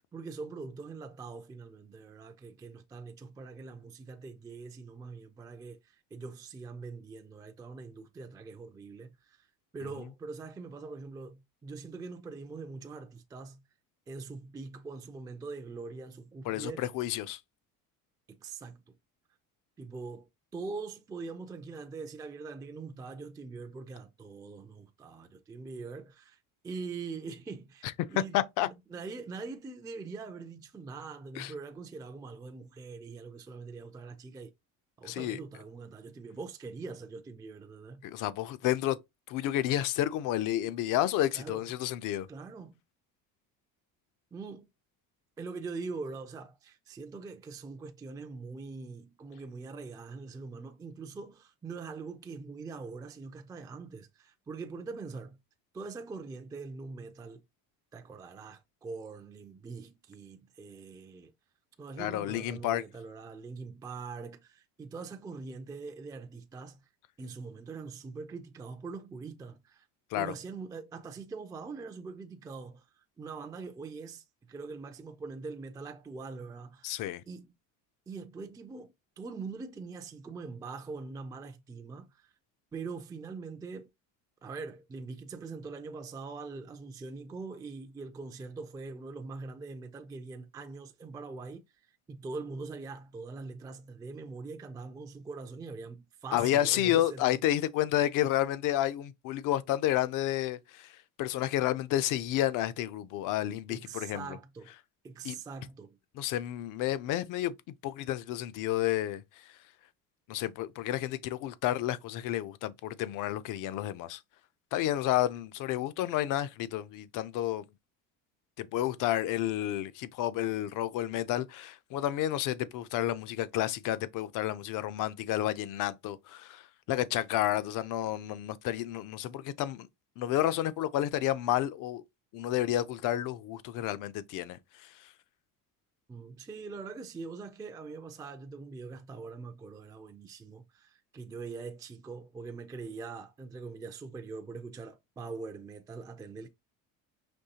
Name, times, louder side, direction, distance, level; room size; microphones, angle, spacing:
voice 1, 0.0-9.5 9.7-13.6 14.1-16.9 18.3-18.8 19.8-34.5 35.0-38.0 41.3-41.7 42.3-42.8 44.3-44.7 45.4-55.4 55.7-57.4 57.9-61.3 61.8-66.8 67.2-69.9 70.1-77.0 77.3-77.5 78.1-82.3 82.7-83.9 84.4-97.4 103.7-104.7 105.0-106.0 136.1-146.5, right 4 dB, 10° right, 0.3 m, -43 dB
voice 2, 16.5-17.4 27.8-27.9 28.3-28.7 31.4-31.5 35.0-35.4 38.0-39.0 39.3-42.3 62.0-62.8 70.1-70.3 76.8-77.2 96.3-100.9 101.2-104.3 105.2-105.4 106.2-107.5 107.8-109.2 110.3-114.2 114.7-117.6 118.6-129.9 130.2-132.0 132.3-134.9, left 13 dB, 60° left, 0.6 m, -30 dB
5.3 x 3.1 x 2.8 m
cardioid pair, 150°, 36 cm